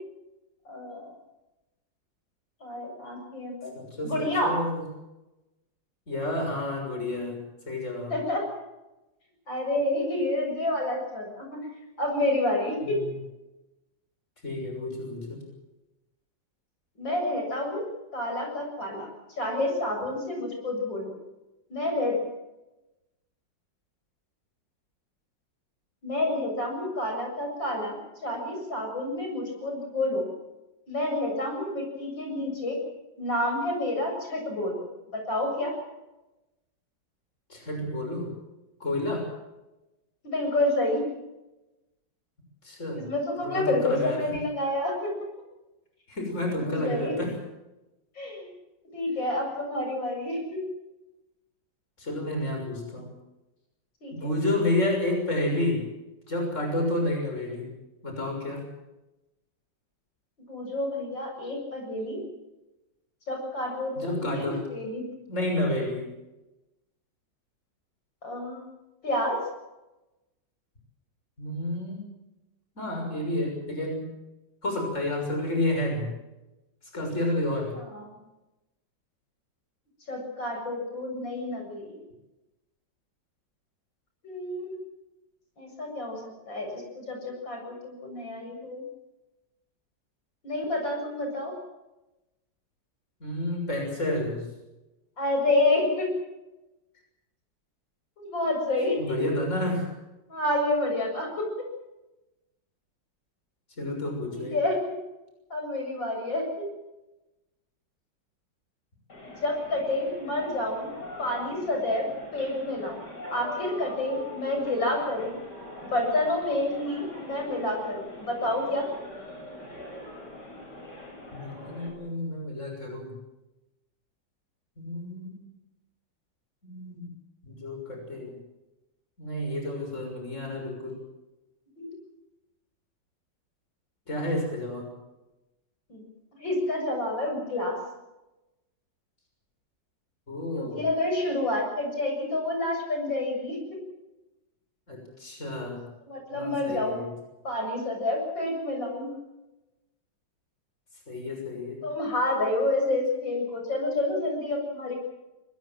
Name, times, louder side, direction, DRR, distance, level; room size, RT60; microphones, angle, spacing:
voice 1, 0.7-1.1 2.6-3.7 4.0-4.6 8.1-8.5 9.5-11.6 12.0-13.0 17.0-17.9 18.1-19.1 19.4-21.1 21.7-22.2 26.0-28.0 28.2-30.3 30.9-32.8 33.2-35.7 40.2-41.0 42.8-45.1 46.5-47.1 48.2-48.5 48.9-50.6 54.0-54.3 60.5-62.2 63.3-65.0 68.2-68.7 69.0-69.4 77.9-78.0 80.1-82.0 84.2-84.8 85.6-86.2 86.5-88.8 90.4-91.5 95.2-96.1 98.2-99.1 100.3-101.6 104.3-105.0 105.5-106.4 109.4-110.9 111.2-112.1 112.3-113.0 113.3-115.4 115.8-118.9 131.8-131.9 135.9-136.0 136.4-137.8 140.6-143.6 146.1-147.0 147.4-149.1 151.8-155.0, left 1 dB, 85° left, 2 dB, 8.2 m, -29 dB
voice 2, 3.8-4.8 6.1-8.2 12.8-13.1 14.4-15.4 37.5-38.3 38.8-39.3 42.6-43.1 43.4-44.3 46.1-47.4 52.0-53.1 54.1-55.9 56.3-57.7 58.0-58.6 64.0-64.7 65.3-66.1 71.4-72.1 72.8-74.1 74.6-76.1 76.9-77.8 93.2-94.5 99.0-99.9 103.8-104.6 121.3-123.2 124.8-125.4 126.6-127.0 127.4-128.3 129.2-131.0 134.1-134.9 140.3-140.9 144.9-145.8 146.3-147.1 151.1-151.8, left 1 dB, 40° left, 2 dB, 6.8 m, -30 dB
sound 1, 109.1-121.9, left 1 dB, 60° left, 7.6 m, -42 dB
23.0 x 20.5 x 7.6 m, 1.0 s
omnidirectional pair, 2.0 m